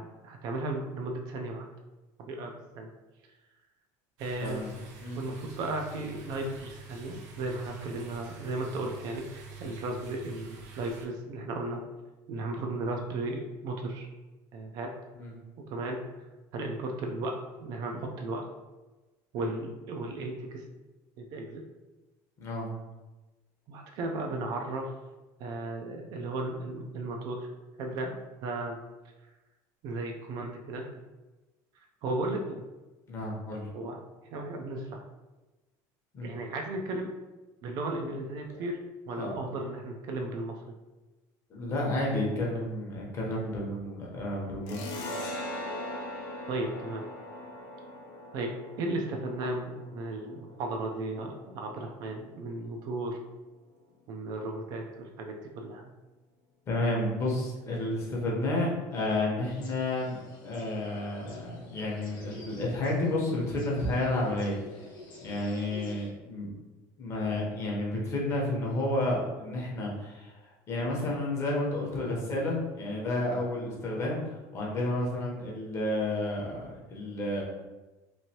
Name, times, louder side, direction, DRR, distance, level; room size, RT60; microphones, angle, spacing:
voice 1, 0.0-1.7 2.3-2.9 4.2-4.7 5.2-11.8 12.3-14.1 14.5-14.9 15.7-16.0 16.5-18.4 19.3-20.6 21.2-21.6 23.7-24.9 25.4-27.5 27.8-28.2 28.4-28.8 29.8-30.9 32.0-32.6 33.7-34.0 34.3-35.0 36.2-37.1 37.6-38.8 39.1-40.6 46.5-47.1 48.3-53.2 54.1-55.9, right 2 dB, 50° right, 3 dB, 0.4 m, -35 dB
sound 1, 4.2-11.0, right 4 dB, 90° right, 0.6 m, -48 dB
voice 2, 4.4-5.2 15.1-15.3 19.3-19.5 22.4-22.7 33.1-33.7 36.1-36.3 38.5-38.6 39.2-39.6 41.5-45.0 56.7-64.6 65.2-66.5 67.0-70.4 70.7-77.4, left 1 dB, 35° left, -3 dB, 0.8 m, -31 dB
sound 2, 44.7-51.8, left 1 dB, 75° left, 0.7 m, -40 dB
sound 3, 59.4-66.1, left 3 dB, 50° left, 1.1 m, -48 dB
3.1 x 2.5 x 2.8 m, 1.1 s
cardioid pair, 150°, 9 cm